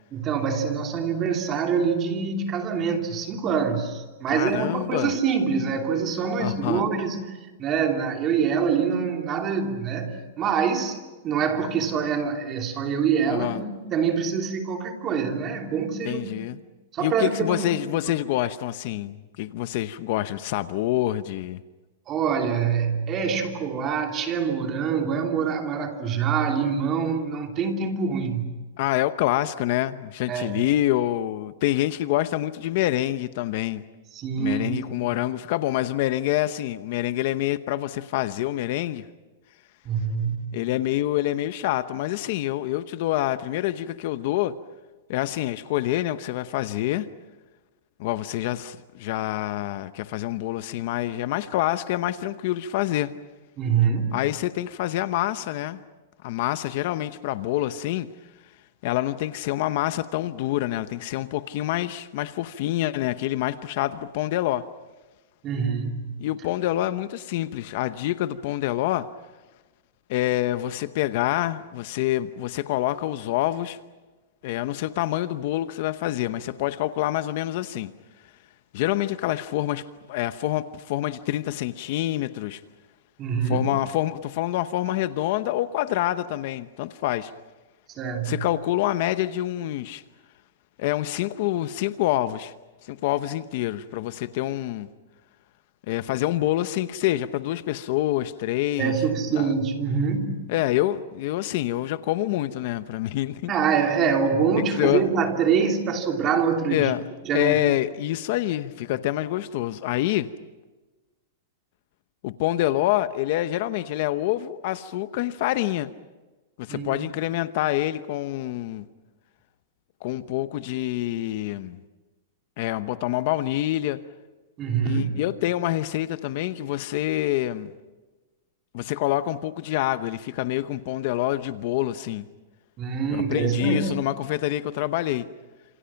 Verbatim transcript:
Então, vai ser nosso aniversário ali de, de casamento, cinco anos. Mas é uma coisa Caramba! simples, né? Coisa só nós Aham. dois, né? Na- eu e ela ali, não, nada, né? Mas não é porque só ela, é só eu e ela que Aham. também precisa ser qualquer coisa, né? É bom que seja Entendi. só E o que para que todo vocês, mundo. vocês gostam assim? O que que vocês gostam de sabor, de... Olha, é chocolate, é morango, é mora- maracujá, limão, não tem tempo ruim. Ah, é o clássico, né? Chantilly, ou... tem gente que gosta muito de merengue também. Merengue com Sim. morango fica bom, mas o merengue é assim, o merengue ele é meio para você fazer o merengue, Uhum. ele é meio, ele é meio chato, mas assim, eu, eu te dou a primeira dica que eu dou é assim, é escolher, né, o que você vai fazer. Igual você já já quer fazer um bolo assim mais, é mais clássico e é mais tranquilo de fazer. Aí Uhum. você tem que fazer a massa, né? A massa, geralmente para bolo assim, ela não tem que ser uma massa tão dura, né? Ela tem que ser um pouquinho mais, mais fofinha, né? Aquele mais puxado pro pão de ló. Uhum. E o pão de ló é muito simples. A dica do pão de ló é você pegar, você, você coloca os ovos, é, eu não sei o tamanho do bolo que você vai fazer, mas você pode calcular mais ou menos assim. Geralmente aquelas formas, é, forma, forma de trinta centímetros, forma, Uhum. forma, tô falando de uma forma redonda ou quadrada também, tanto faz. Você Certo. calcula uma média de uns, é, uns cinco, cinco ovos, cinco ovos inteiros, para você ter um, é, fazer um bolo assim que seja para duas pessoas, É três, tá? suficiente. Uhum. É, eu, eu assim, eu já como muito, né? Para mim Ah, é, é, o bom tem de que fazer ser. para três para sobrar no outro dia. É, Já não. é isso aí, fica até mais gostoso. Aí, o pão de ló, ele é geralmente ele é ovo, açúcar e farinha. Você pode Uhum. incrementar ele com, com um pouco de, é, botar uma baunilha. E eu Uhum. tenho uma receita também que você você coloca um pouco de água, ele fica meio que um pão de ló de bolo assim. Eu Hum, aprendi isso interessante. numa confeitaria que eu trabalhei.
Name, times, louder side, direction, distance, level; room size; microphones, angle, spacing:
voice 1, 0.1-7.3 7.6-11.0 11.2-16.3 16.9-17.7 22.1-28.5 30.3-30.6 34.1-35.0 39.8-40.5 53.6-54.2 65.4-66.0 83.2-83.6 88.0-88.4 98.8-100.4 103.5-106.9 107.2-107.6 116.7-117.0 124.6-125.1 132.8-133.9, right 6 dB, 25° right, 3.0 m, -25 dB
voice 2, 4.3-5.1 6.4-6.9 13.3-13.6 16.0-16.6 17.0-21.6 28.8-33.8 34.3-39.1 40.5-44.6 45.1-47.1 48.0-53.1 54.1-55.8 56.2-58.1 58.8-64.7 66.2-69.1 70.1-73.8 74.4-77.9 78.7-82.6 83.4-87.3 88.2-90.0 90.8-92.5 92.8-94.9 95.9-98.9 99.3-99.5 100.5-103.5 104.8-105.0 106.7-107.0 107.3-110.3 112.2-115.9 116.6-118.8 120.0-121.8 122.6-124.0 124.8-127.7 128.7-132.3 133.1-135.3, left 14 dB, 45° left, 0.9 m, -26 dB
30.0 x 27.5 x 5.9 m
supercardioid pair, 165°, 0 cm